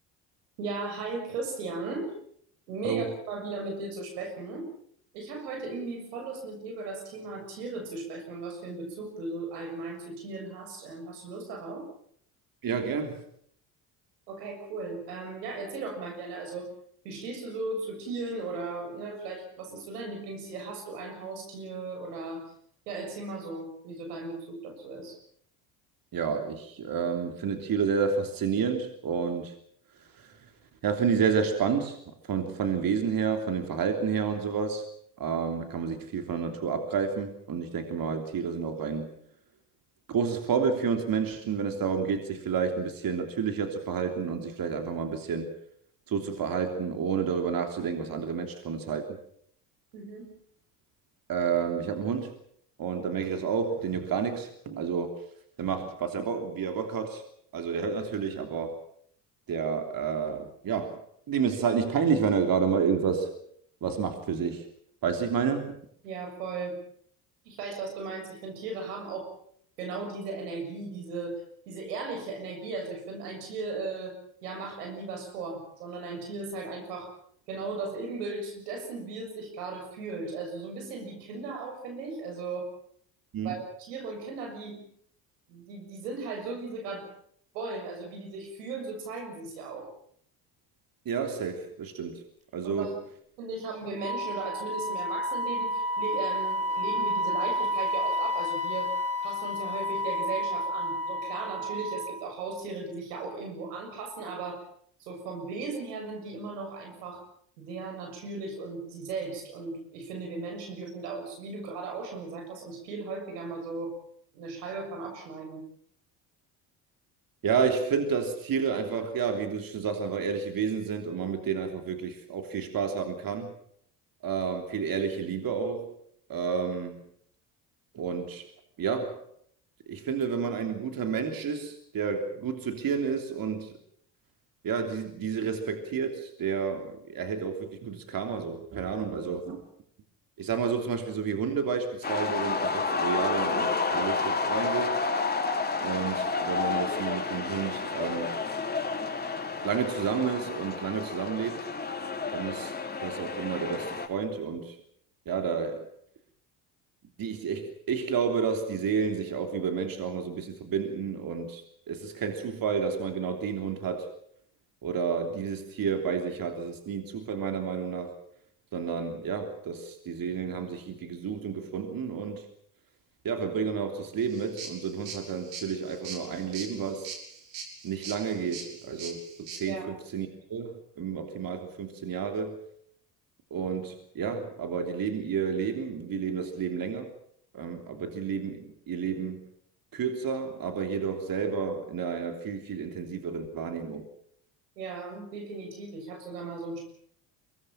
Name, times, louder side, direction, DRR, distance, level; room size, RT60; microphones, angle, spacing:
voice 1, 0.6-2.2 2.7-4.7 5.1-11.9 14.3-16.7 17.0-22.5 22.9-25.2 49.9-50.3 66.0-66.8 67.4-69.3 69.8-77.1 77.5-82.7 83.4-84.8 85.5-87.1 87.5-89.9 92.6-92.9 93.4-98.9 99.2-104.6 105.0-107.2 107.6-114.0 114.3-115.6 179.6-179.9 194.8-196.8, right 3 dB, 90° right, 4 dB, 6.8 m, -37 dB
voice 2, 12.6-13.2 26.1-29.5 30.0-30.5 30.8-34.9 35.2-39.1 40.1-45.5 46.1-49.2 51.3-52.3 52.8-55.2 55.6-57.2 57.5-58.8 59.5-61.0 61.3-63.3 63.8-64.6 65.0-65.8 83.3-83.5 91.0-92.2 92.5-92.9 117.4-123.5 124.2-125.9 126.3-127.1 127.9-128.5 128.8-129.2 129.9-133.7 134.6-139.6 140.4-145.0 145.8-148.3 149.6-151.7 152.3-152.7 153.0-154.8 155.2-155.9 157.2-164.1 164.8-168.1 168.7-172.4 173.2-177.1 177.8-182.6 183.5-187.1 187.5-189.5 189.9-194.0, right 6 dB, 45° right, 5 dB, 3.3 m, -30 dB
Wind instrument woodwind instrument, 94.0-102.2, equal, 15° right, 3.2 m, -30 dB
sound 1, 142.0-154.1, left 4 dB, 20° left, 4.4 m, -30 dB
sound 2, 174.2-179.6, right 6 dB, 70° right, 6.1 m, -42 dB
23.5 x 19.5 x 7.4 m, 0.65 s
hypercardioid pair, 70°, 46 cm